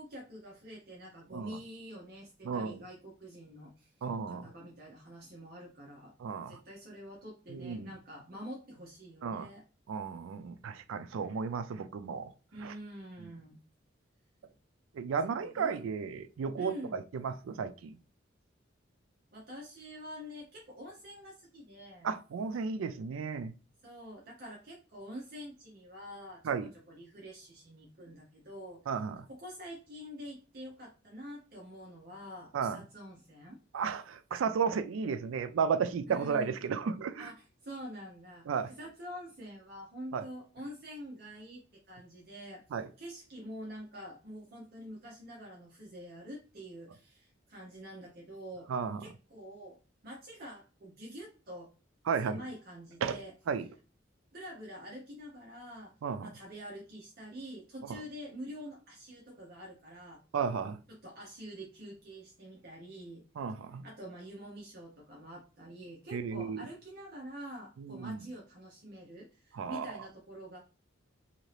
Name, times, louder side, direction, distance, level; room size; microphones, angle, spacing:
voice 1, 0.0-6.1 6.5-9.6 12.5-13.6 15.2-15.9 16.6-17.0 19.3-22.1 23.8-28.8 29.3-33.6 36.1-36.6 37.2-42.6 43.0-48.7 49.0-49.8 50.0-51.7 52.2-53.3 54.3-55.9 56.2-60.2 60.9-63.2 63.8-70.6, equal, 50° right, 0.7 m, -47 dB
voice 2, 2.4-2.8 4.0-4.5 6.2-6.6 7.5-7.9 9.2-9.5 9.9-12.3 12.6-12.7 14.9-18.0 22.0-23.5 26.4-26.7 28.9-29.3 32.5-32.8 33.7-37.3 38.5-38.7 40.1-40.2 42.7-42.9 48.7-49.0 52.1-52.4 53.0-53.2 53.5-53.7 56.0-56.3 60.3-60.8 63.4-63.8 66.1-66.7 67.8-68.2 69.5-69.9, right 6 dB, 85° right, 0.4 m, -34 dB
2.8 x 2.6 x 3.1 m
head